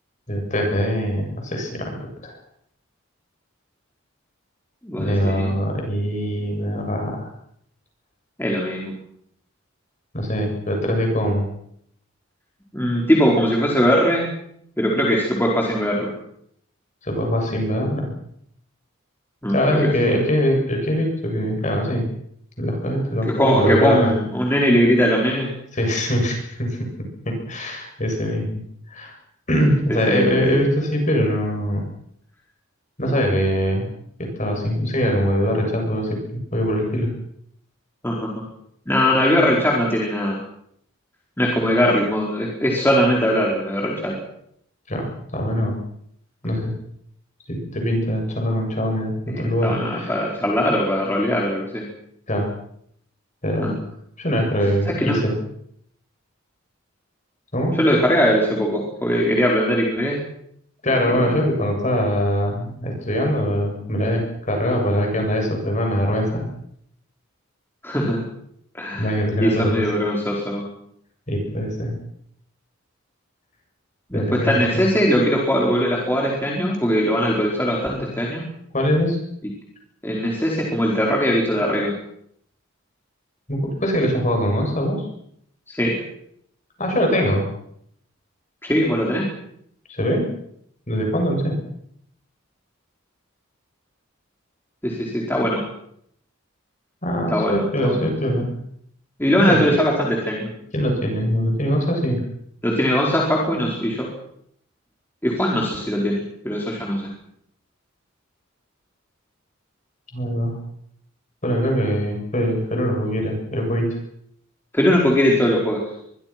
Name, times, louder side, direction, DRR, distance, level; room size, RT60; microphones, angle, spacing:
voice 1, 0.3-1.9 2.2-2.3 5.0-7.3 10.1-11.5 17.0-18.1 19.5-22.0 22.6-24.1 25.7-26.9 27.3-28.6 28.9-29.1 29.5-31.9 33.0-33.8 34.2-37.1 44.9-45.8 46.4-46.7 47.5-50.2 52.3-52.5 53.4-53.8 54.2-55.3 57.5-57.8 60.8-66.5 68.9-69.8 71.3-71.9 74.1-74.8 78.7-79.2 83.5-85.0 86.8-87.5 89.9-90.3 90.9-91.6 97.0-98.5 99.3-99.6 100.7-102.2 110.1-110.6 111.4-114.0, equal, 35° left, 2 dB, 7.8 m, -22 dB
voice 2, 4.8-5.5 8.4-8.9 12.7-14.3 14.8-16.1 19.4-20.1 23.3-25.5 30.1-30.4 38.0-38.4 38.9-40.4 41.4-44.2 49.3-51.9 53.6-53.7 54.9-55.2 57.7-60.2 61.1-61.3 67.8-68.2 68.7-69.1 69.4-70.7 74.1-78.4 80.0-81.9 85.7-86.0 88.6-89.3 94.8-95.6 97.3-98.4 99.2-100.5 102.6-104.1 105.2-107.1 114.7-115.8, equal, 10° left, -2 dB, 4.6 m, -20 dB
24.0 x 24.0 x 6.1 m, 0.71 s
head